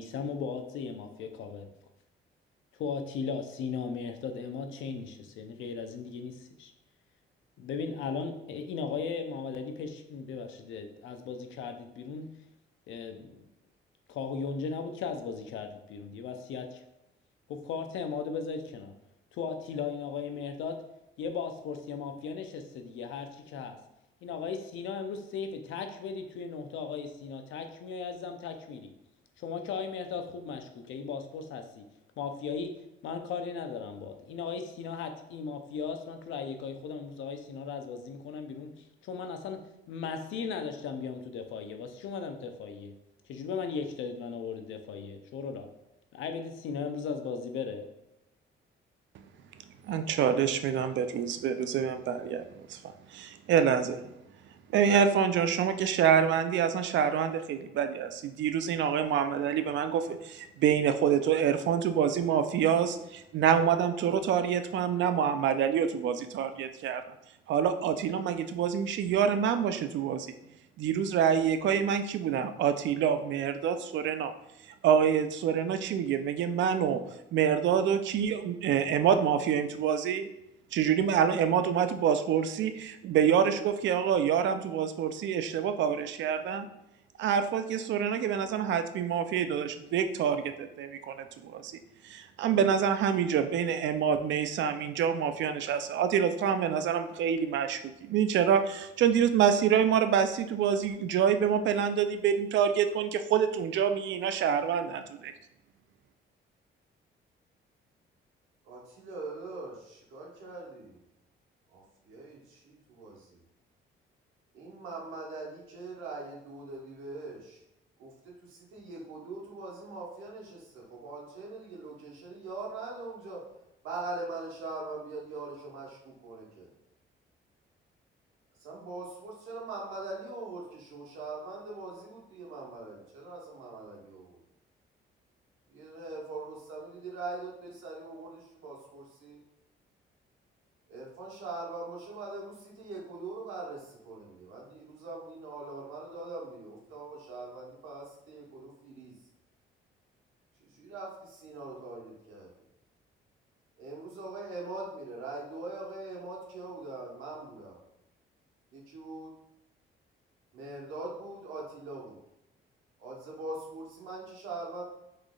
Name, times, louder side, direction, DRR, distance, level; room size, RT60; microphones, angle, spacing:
voice 1, 0.0-1.7 2.7-6.7 7.6-12.3 12.9-13.5 14.1-16.8 17.5-18.9 19.3-20.8 21.2-23.8 24.2-28.9 29.4-31.9 32.2-32.7 33.0-39.6 39.9-42.9 43.2-45.7 46.1-47.9, left 5 dB, 80° left, 6 dB, 0.5 m, -37 dB
voice 2, 49.8-54.0 54.7-67.0 67.5-70.3 70.8-74.3 74.8-77.0 77.3-80.3 80.7-86.7 87.2-91.2 91.4-91.7 92.0-105.3, right 8 dB, 70° right, 9 dB, 0.4 m, -27 dB
voice 3, 108.6-111.0 111.7-113.4 114.5-117.6 118.0-123.5 123.8-126.7 128.6-134.4 135.7-139.4 140.9-149.1 150.7-152.5 153.8-157.8 158.7-159.3 160.5-162.2 163.0-164.8, right 2 dB, 90° right, -2 dB, 1.0 m, -42 dB
3.8 x 3.2 x 2.3 m, 0.89 s
cardioid pair, 90°, 20 cm